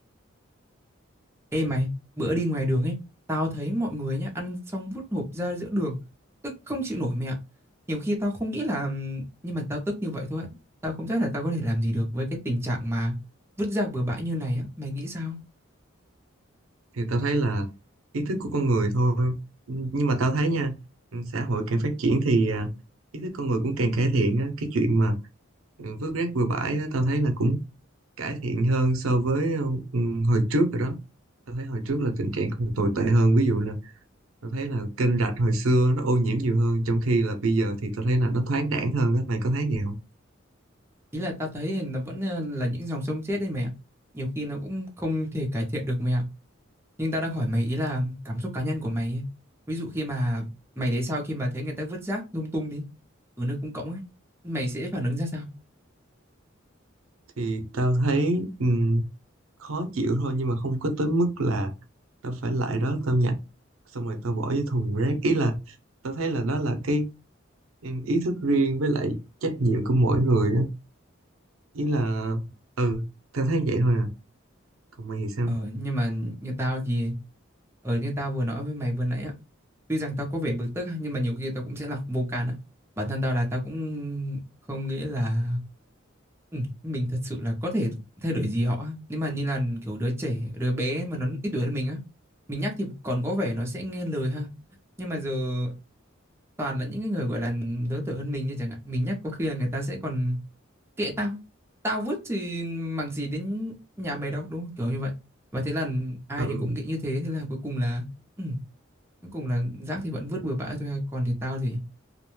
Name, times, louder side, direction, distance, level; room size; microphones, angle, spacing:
voice 1, 1.5-1.9 2.2-2.9 3.3-6.0 6.4-7.3 7.9-10.5 10.8-13.1 13.6-15.4 41.1-43.7 44.1-46.2 47.0-49.2 49.7-50.5 50.8-52.8 53.4-54.0 54.4-55.5 75.5-77.1 77.8-79.3 79.9-82.6 83.0-84.4 84.7-85.6 86.5-92.0 92.5-94.5 95.0-95.7 96.6-100.4 101.0-101.4 101.8-105.1 105.5-108.1 108.4-108.6 109.2-111.8, equal, 10° right, 0.5 m, -29 dB
voice 2, 16.9-17.7 18.1-19.4 19.7-20.7 21.1-22.7 23.1-25.2 25.8-27.6 28.2-31.0 31.5-33.8 34.4-40.0 57.4-59.1 59.6-61.7 62.2-63.4 63.9-65.7 66.0-67.1 67.8-70.7 71.7-72.4 72.8-73.0 73.3-74.1 75.0-75.6 106.4-106.8, right 2 dB, 85° right, 0.6 m, -25 dB
2.4 x 2.1 x 3.0 m
head